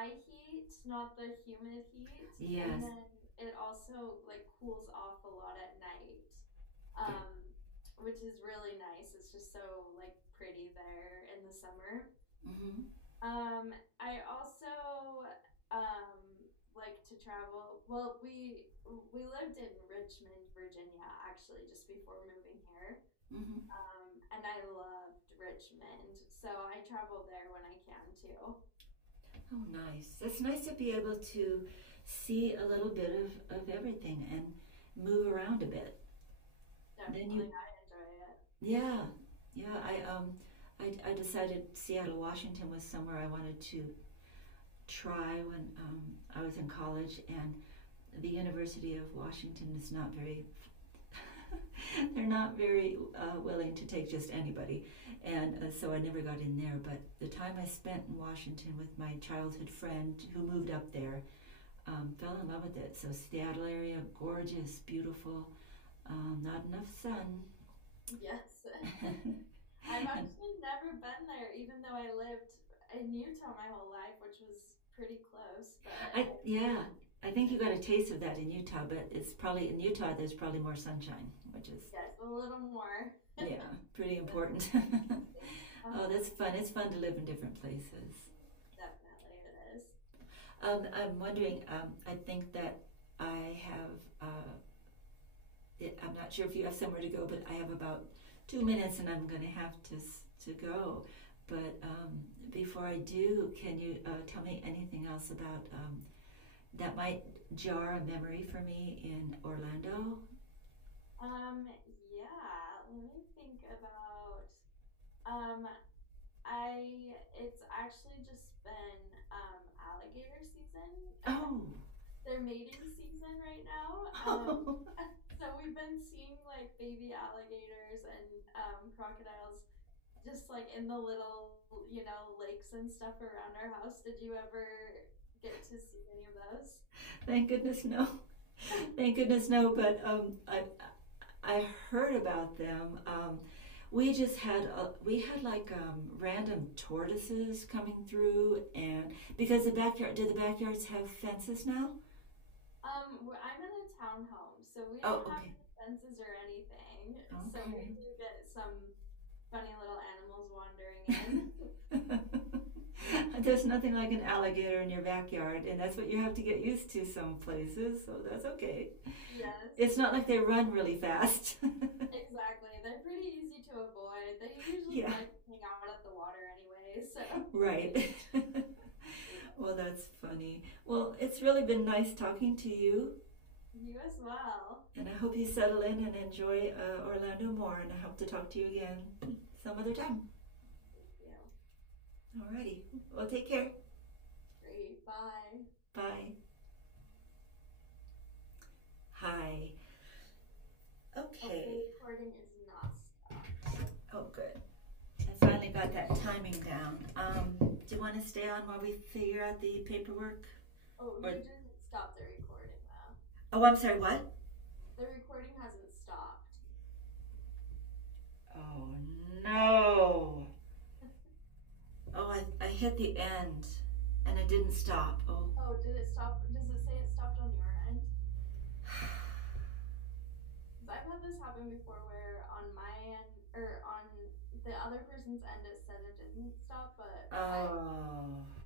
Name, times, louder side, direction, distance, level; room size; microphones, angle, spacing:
voice 1, 0.0-2.2 2.6-6.4 6.9-7.5 7.8-12.1 13.2-15.4 15.7-16.5 16.7-23.0 23.7-28.6 37.0-38.3 68.1-69.4 69.9-72.6 72.9-74.6 74.9-76.4 76.6-76.9 77.2-77.4 81.9-83.7 84.2-84.6 85.3-85.4 85.8-86.3 88.8-89.9 111.2-114.6 115.2-115.8 116.4-121.4 122.2-124.6 125.0-125.1 125.4-129.6 130.2-135.1 135.4-136.8 138.7-138.9 152.8-155.4 155.8-158.9 159.5-161.7 169.3-170.1 172.1-177.9 179.3-179.6 183.7-184.8 190.9-191.5 194.6-195.7 201.4-202.9 203.2-203.5 211.0-211.6 211.9-213.1 215.0-216.4 221.0-221.1 225.6-228.0 230.8-234.3 234.6-237.7, left 3 dB, 50° left, 1.1 m, -47 dB
voice 2, 2.4-2.8 12.4-12.9 23.3-23.6 29.5-35.9 37.1-37.4 38.6-39.1 39.6-43.9 44.2-44.5 44.9-47.8 48.1-50.7 51.1-67.5 68.8-69.3 69.8-70.2 75.8-76.9 77.2-81.9 83.4-83.6 83.9-88.4 90.3-92.7 93.2-94.6 95.8-107.2 107.5-110.2 121.2-121.7 124.1-124.4 136.9-138.2 138.6-140.9 141.4-151.9 155.0-155.2 157.3-157.9 161.1-161.4 161.9-162.6 162.9-169.5 169.8-172.1 174.6-175.2 177.2-183.1 185.0-190.2 192.3-193.7 195.9-196.3 199.1-200.3 201.1-201.8 202.8-202.9 203.3-204.6 205.2-210.6 211.2-211.3 213.5-214.2 218.5-220.5 222.1-223.8 224.2-225.6 226.8-227.0 227.7-227.9 228.2-229.9 237.3-238.6, right 3 dB, 60° right, 1.0 m, -36 dB
3.1 x 2.1 x 3.7 m
omnidirectional pair, 2.0 m